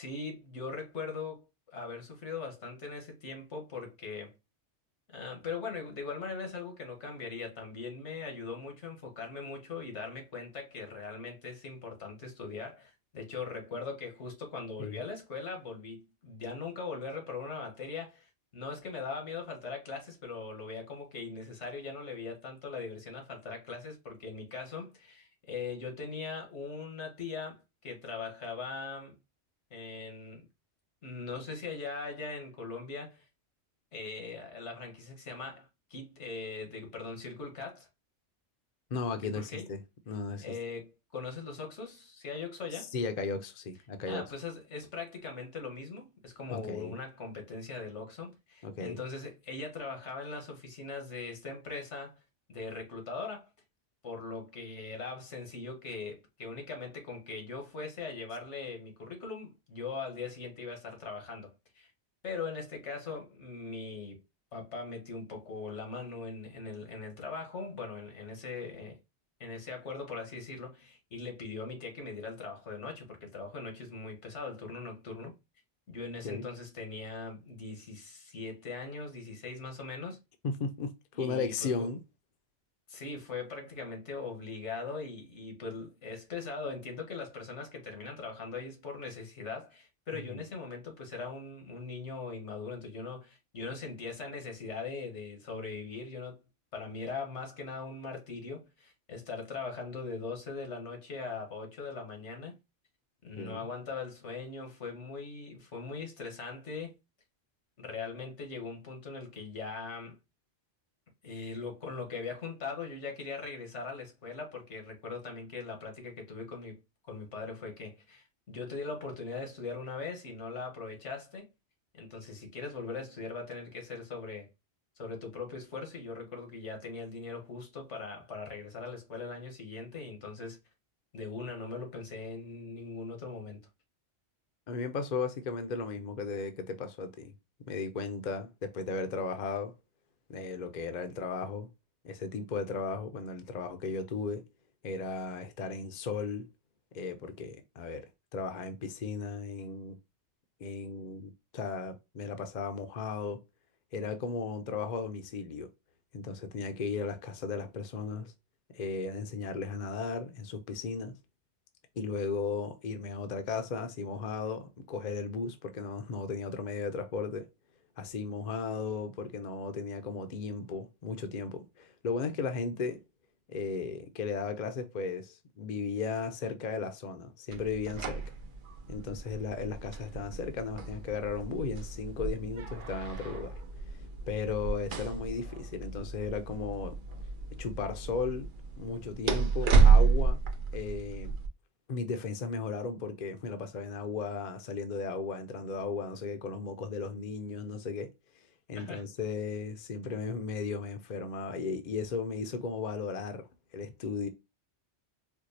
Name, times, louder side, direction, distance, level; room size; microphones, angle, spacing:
voice 1, 0.0-1.4 1.7-4.3 5.1-29.1 29.7-30.5 31.0-33.2 33.9-37.9 39.2-39.7 40.4-42.9 44.1-52.2 52.5-53.5 54.0-61.9 62.2-64.2 64.5-69.0 69.4-75.4 75.9-80.2 81.1-81.9 82.9-96.4 96.7-102.6 103.2-106.9 107.8-110.2 111.2-121.5 121.9-124.5 125.0-130.6 131.1-133.6 198.7-199.0, left 4 dB, 90° left, 1.5 m, -40 dB
voice 2, 38.9-39.8 40.1-40.5 42.7-44.2 46.5-47.0 48.6-49.0 76.2-76.5 80.4-82.0 90.1-90.4 103.4-103.7 134.7-137.3 137.6-139.7 140.3-141.7 142.0-144.4 144.8-146.5 146.9-150.0 150.6-153.4 153.9-155.7 156.1-158.3 158.7-161.1 162.0-167.4 168.0-173.0 173.5-178.2 178.9-183.6 184.3-187.0 187.6-188.5 188.8-190.4 190.7-191.3 191.9-198.1 198.7-204.3, left 4 dB, 50° left, 0.6 m, -35 dB
sound 1, 177.5-191.5, right 5 dB, 55° right, 0.7 m, -30 dB
4.4 x 2.3 x 2.6 m
omnidirectional pair, 1.2 m